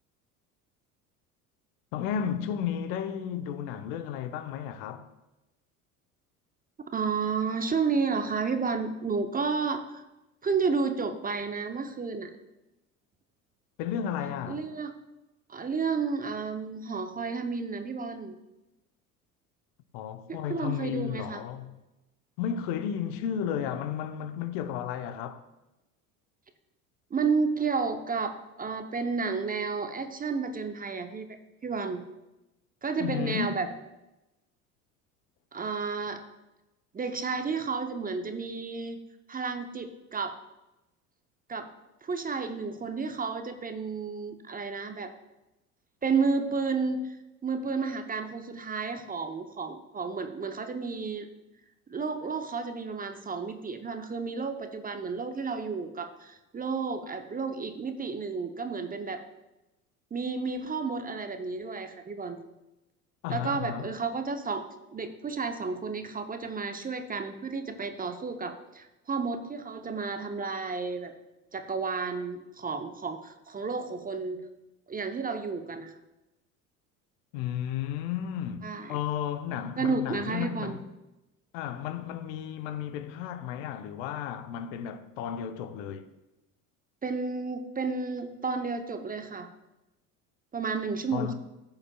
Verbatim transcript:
น้องแอมช่วงนี้ได้ดูหนังเรื่องอะไรบ้างไหมอะครับอ๋อช่วงนี้เหรอคะพี่บอลหนูก็เพิ่งจะดูจบไปนะเมื่อคืนอะเป็นเรื่องอะไรอะเรื่องเรื่องอ่าหอคอยทมิฬนะพี่บอลหอคอยพี่บอลเคยทมิฬเหรอดูไหมครับไม่เคยได้ยินชื่อเลยอะมันมันมันมันเกี่ยวกับอะไรอะครับมันเกี่ยวกับอ่าเป็นหนังแนวแอคชั่นผจญภัยอะพี่พี่บอลก็จะเป็นอือหือแนวแบบอ่าเด็กชายที่เขาจะเหมือนจะมีพลังจิตกับกับผู้ชายอีกหนึ่งคนที่เขาจะเป็นอะไรนะแบบ เป็นมือปืนมือปืนมหาการคนสุดท้ายของของของเหมือนเหมือนเขาจะมีโลกโลกเขาจะมีประมาณสองมิติพี่มันคือมีโลกปัจจุบันเหมือนโลกที่เราอยู่กับโลกแอบโลกอีกมิติหนึ่งก็เหมือนเป็นแบบมีมีพ่อมดอะไรแบบนี้ด้วยค่ะพี่บอลอ่าแล้วก็ฮะอ่าฮะแบบเออเขาก็จะสองเด็กผู้ชายสองคนนี้เขาก็จะมาช่วยกันเพื่อที่จะไปต่อสู้กับพ่อมดที่เขาจะมาทำลายแบบจักรวาลของของของโลกของคนอย่างที่เราอยู่กันนะคะ อืมใช่เออหนังสนุกนะมันหนังนี่คะพี่บอลมันมันอ่ามันมันมีมันมีเป็นภาคไหมอะหรือว่ามันเป็นแบบตอนเดียวจบเลยเป็นเป็นตอนเดียวจบเลยค่ะประมาณหนึ่งชั่วตอนโมง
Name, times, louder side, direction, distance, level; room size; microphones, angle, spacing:
voice 1, 1.9-5.1 13.8-14.7 19.9-21.8 22.4-25.4 33.0-33.7 63.2-63.9 77.3-80.9 81.5-86.1 91.1-91.3, left 9 dB, 60° left, 0.9 m, -33 dB
voice 2, 6.9-10.0 10.4-12.3 14.5-14.9 15.5-18.3 20.3-21.4 27.1-31.3 31.6-32.0 32.8-33.7 35.5-36.2 36.9-39.0 39.3-40.4 41.5-41.7 42.0-45.1 46.0-47.2 47.4-51.3 51.9-59.2 60.1-62.4 63.3-64.7 64.9-71.1 71.5-74.4 74.9-75.9 78.6-78.9 79.8-80.8 87.0-89.5 90.5-91.3, right 4 dB, 20° right, 0.7 m, -31 dB
14.0 x 7.2 x 2.3 m
figure-of-eight pair, 65°, 46 cm